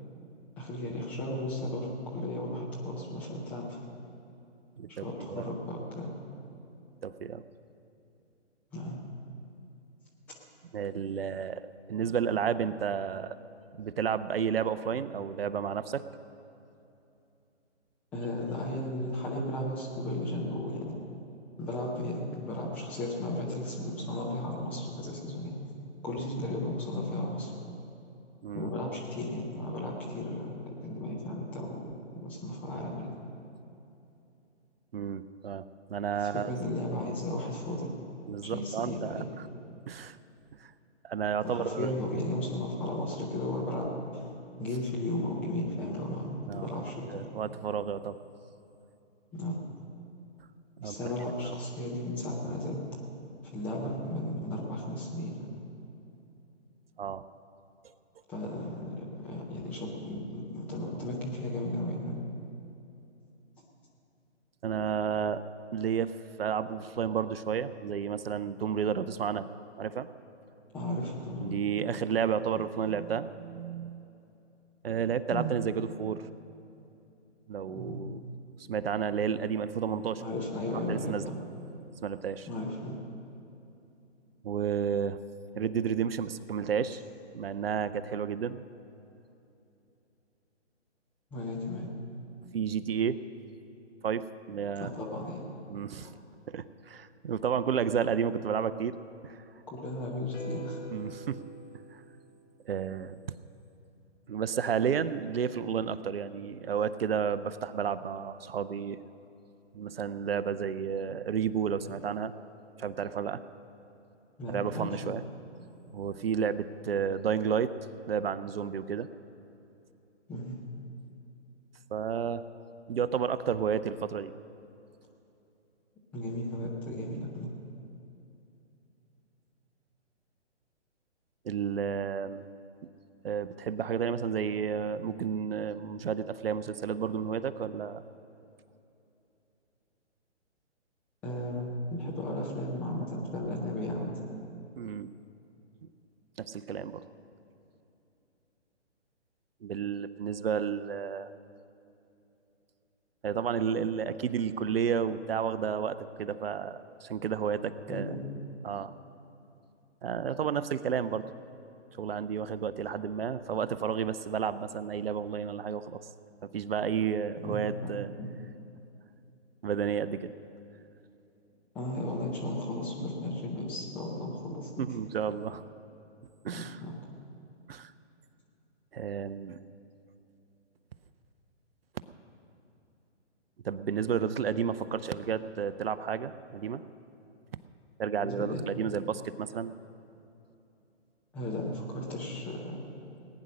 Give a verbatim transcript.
يعني خشب لسه بقى في الكلية والواحد خلاص مثلا تالتة، مشروع التخرج بقى وبتاع. توفيق. ال- بالنسبة للألعاب، أنت بتلعب أي لعبة أوفلاين أو لعبة مع نفسك؟ آه لا، هي حاليا بلعب بس موبايل ليجند، ويعني بلعب يعني بلعب بشخصية اسمها باتريكس مصنفة فيها على مصر كذا سيزون يعني، كل سيزون تقريبا مصنفة فيها على مصر. وما مم. بلعبش كتير يعني، ما بلعب كتير إنما فاهم أنت، ومصنفة عالم يعني. مم. تمام. ما بس أنا فكرة اللعبة عايزة واحد فاضي، مش بالظبط. أه لسه جايبها أنت يعني. أنا أنا يعتبر حرفيا ببقى يعني مصنف على مصر كده، وأنا بلعب جيم في اليوم أو جيمين، فاهم لو ما ما آه، بلعبش وقت أكتر. وقت فراغي يعتبر. آه. بس أنا ربنا بلعب يعينك. الشخصية دي من ساعة ما نزلت في اللعبة، من, من أربع خمس سنين. أه ف يعني شط مت- متمكن فيها جامد أوي يعني. أنا ليا في ألعاب أوفلاين برضو شوية، زي مثلا توم ريدر، لو تسمع عنها، عارفها؟ عارفها طبعا. دي آخر لعبة يعتبر أوفلاين لعبتها. آه، لعبت ألعاب تانية زي جاد أوف وور، لو سمعت عنها، اللي هي القديمة ألفين وتمنتاشر، عارفها، أيوة واحدة أيوة لسه نازلة، لعبتها. بس ما لعبتهاش. عارفها. و ريد ديد ريديمشن بس ما كملتهاش، مع انها كانت حلوه جدا. وهي كمان. في جي تي اي خمسة اللي اه هي طبعا يعني. مم. وطبعا كل الاجزاء القديمه كنت بلعبها كتير. كلنا لعبنا جي تي إيه. مم. آه، بس حاليا ليا في الاونلاين اكتر، يعني اوقات كده بفتح بلعب مع اصحابي، مثلا لعبه زي ريبو، لو سمعت عنها، مش عارف تعرفها ولا لا. لا لعبه فن معرفش. شويه. وفي لعبه داينج لايت، لعبه عن زومبي وكده. ف دي يعتبر اكتر هواياتي الفتره دي. جميل، حاجات جميلة. ال- آه، بتحب حاجة تانية مثلا زي آه، ممكن آه، مشاهدة أفلام ومسلسلات برضو من هواياتك ولا؟ أه بحب أقرأ أفلام عامة، أفلام أجنبية عامة. مم. نفس الكلام برضو. بال... بالنسبة ل... آه، طبعا ال... ال... أكيد الكلية وبتاع واخدة وقتك كده، فعشان كده هواياتك اه جدا. آه. آه، يعتبر نفس الكلام برضو. الشغل عندي واخد وقتي لحد ما، فوقت فراغي بس بلعب مثلا أي لعبة أونلاين ولا حاجة وخلاص، مفيش بقى أي هوايات آه، بدنية قد كده. أنا والله إن شاء الله خلاص ونروح الجيم، بس بقى والله خلاص. إن شاء الله. آم، طب بالنسبة للرياضات القديمة، فكرتش قبل كده ت- تلعب حاجة قديمة؟ ترجع بالنسبة للرياضات لإيه؟ القديمة زي الباسكت مثلا؟ أه لا، مفكرتش.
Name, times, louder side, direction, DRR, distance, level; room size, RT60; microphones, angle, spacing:
voice 1, 0.6-3.8 4.9-6.2 8.7-9.1 18.1-21.0 21.6-25.6 26.0-27.5 28.5-30.5 30.8-31.8 32.2-33.1 36.2-37.9 38.4-39.3 41.4-44.3 44.6-47.2 49.3-49.6 50.8-52.9 53.4-55.5 58.3-62.2 70.7-71.5 75.3-75.6 77.7-78.1 80.2-81.4 82.5-83.0 91.3-91.9 94.8-95.5 99.7-100.8 114.4-115.1 120.3-120.7 126.1-127.5 141.2-144.2 157.9-158.2 167.4-168.3 171.7-174.9 176.5-177.0 188.1-188.6 191.3-192.9, left 1 dB, 5° left, -5 dB, 0.4 m, -35 dB
voice 2, 4.8-5.4 7.0-7.4 10.7-11.6 11.9-13.4 13.8-16.0 28.4-28.7 34.9-35.6 35.9-36.5 38.3-39.2 39.9-40.2 40.6-40.7 41.0-42.0 46.5-48.2 50.8-51.0 51.4-51.6 57.0-57.2 64.6-65.4 65.7-69.5 69.8-70.1 71.4-74.0 74.8-76.3 77.5-78.2 78.7-80.2 80.7-81.2 82.0-82.5 84.4-85.2 85.5-87.0 87.3-88.6 92.5-93.2 94.0-94.9 95.7-96.1 96.5-99.0 99.2-99.4 100.9-101.4 101.9-102.0 102.7-103.2 104.3-109.0 109.7-112.3 112.8-113.4 114.5-115.2 115.9-117.7 118.1-119.1 121.9-122.4 122.9-124.3 131.4-132.4 133.2-138.0 144.8-145.1 146.4-147.0 149.6-151.3 153.2-158.1 158.6-159.0 160.0-161.2 162.0-166.0 166.4-168.1 169.6-170.3 174.8-175.6 176.4-176.8 177.7-177.9 178.9-179.6 183.6-186.8 188.0-189.7, right 7 dB, 55° right, 14 dB, 0.6 m, -31 dB
sound 1, 100.3-102.6, equal, 85° left, 2.1 m, -45 dB
19.0 x 9.7 x 6.3 m, 2.8 s
figure-of-eight pair, 135°, 36 cm